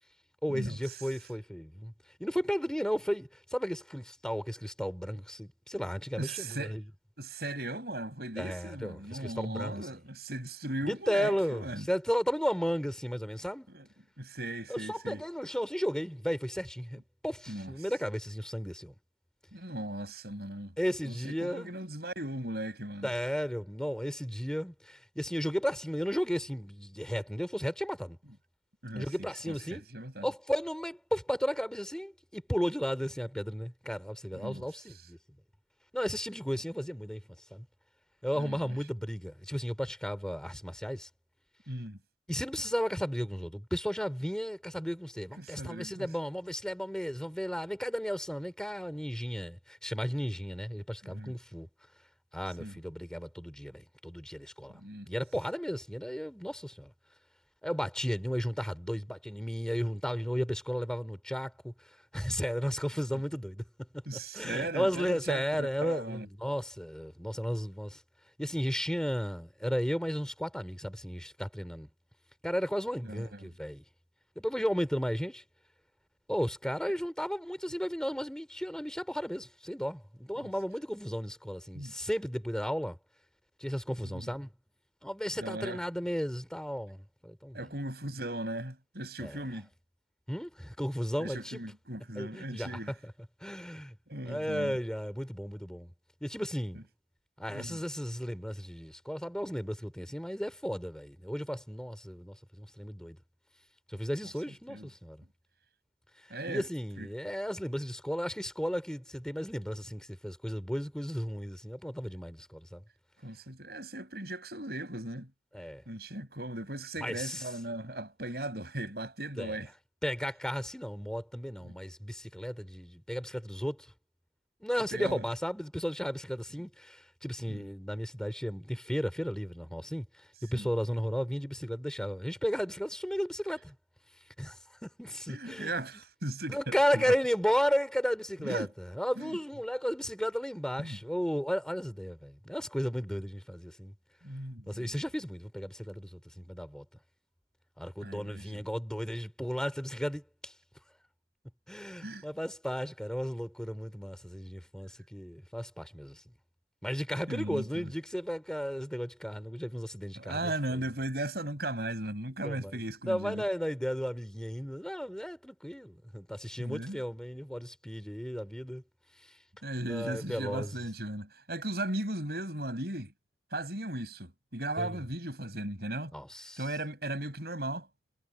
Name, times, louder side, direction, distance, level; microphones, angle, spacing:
voice 1, 0.4-1.9 2.2-6.8 8.4-9.9 10.9-13.7 14.7-18.9 20.8-21.7 23.0-28.2 28.9-29.8 30.2-35.2 35.9-37.2 37.5-37.6 38.2-41.1 42.3-51.7 52.3-54.8 55.1-56.9 57.6-61.7 62.1-63.6 64.1-68.0 68.4-71.9 72.4-73.8 74.3-75.4 76.3-83.0 83.6-84.5 85.0-87.7 89.2-89.4 90.3-91.6 92.1-93.1 93.4-93.9 94.3-95.9 96.2-96.8 97.4-103.2 103.9-105.2 106.5-112.8 115.5-115.8 117.0-117.4 119.4-119.6 120.0-123.9 124.6-130.0 130.4-133.7 134.4-135.7 136.5-138.7 138.9-143.9 144.7-146.8 147.8-150.5 151.7-156.2 156.8-160.9 162.4-168.8 169.8-170.8 174.8-175.1 176.1-176.6, equal, 5° left, 3.2 m, -34 dB
voice 2, 6.2-6.8 7.2-11.9 13.7-13.9 14.2-15.2 17.5-17.7 19.5-20.7 21.0-23.1 28.8-29.1 29.5-30.3 34.3-34.7 38.4-38.8 41.7-42.0 45.4-46.1 51.0-51.3 52.6-52.8 54.7-55.1 64.1-66.3 73.0-73.5 80.4-80.5 81.7-81.9 84.0-84.3 85.4-85.8 87.5-89.7 91.2-92.9 94.1-94.8 96.7-96.8 97.5-97.8 104.7-104.9 106.3-106.7 107.0-107.1 113.2-115.3 115.9-119.7 121.6-121.7 124.9-125.3 127.5-127.6 130.5-130.7 135.3-137.1 138.4-138.7 139.2-139.4 140.8-141.0 144.2-144.9 148.0-148.6 152.0-152.3 157.3-157.9 160.2-163.4 166.6-167.0 169.6-173.1 173.5-176.1 176.6-177.9, right 1 dB, 60° right, 7.3 m, -37 dB
head